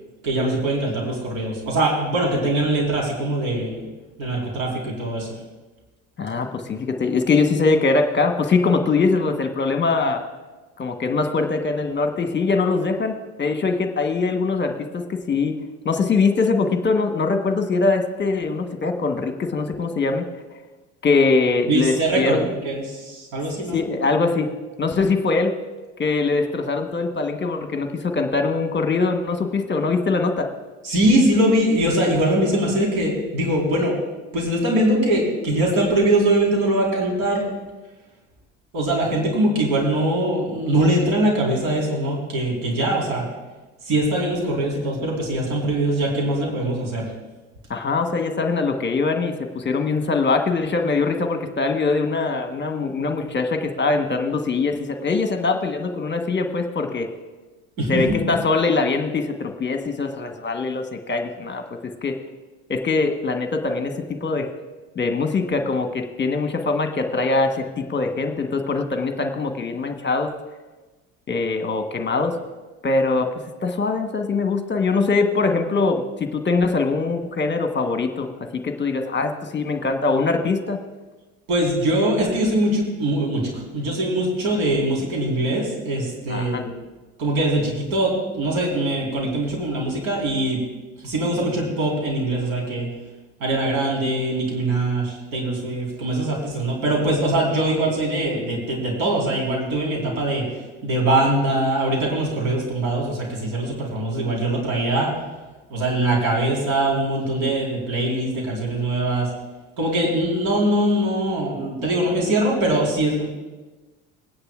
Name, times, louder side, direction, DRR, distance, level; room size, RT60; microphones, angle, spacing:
voice 1, 0.2-3.8 4.2-5.3 21.7-23.8 30.8-34.0 34.3-37.4 38.7-43.2 43.9-47.1 57.8-58.2 81.5-86.7 87.2-90.6 91.0-92.9 93.4-100.5 100.8-105.1 105.7-109.3 109.8-113.3, right 1 dB, 70° right, -2 dB, 4.2 m, -22 dB
voice 2, 6.2-10.2 10.8-15.5 15.8-20.3 21.0-22.4 23.7-24.5 24.8-25.5 26.0-30.5 47.7-57.1 57.9-61.6 62.0-62.2 62.7-64.5 65.0-70.3 71.3-72.3 72.8-73.3 73.6-78.3 78.6-80.8 86.3-86.6, left 4 dB, 30° left, 5 dB, 1.2 m, -22 dB
21.5 x 10.0 x 2.4 m, 1.2 s
hypercardioid pair, 70°, 39 cm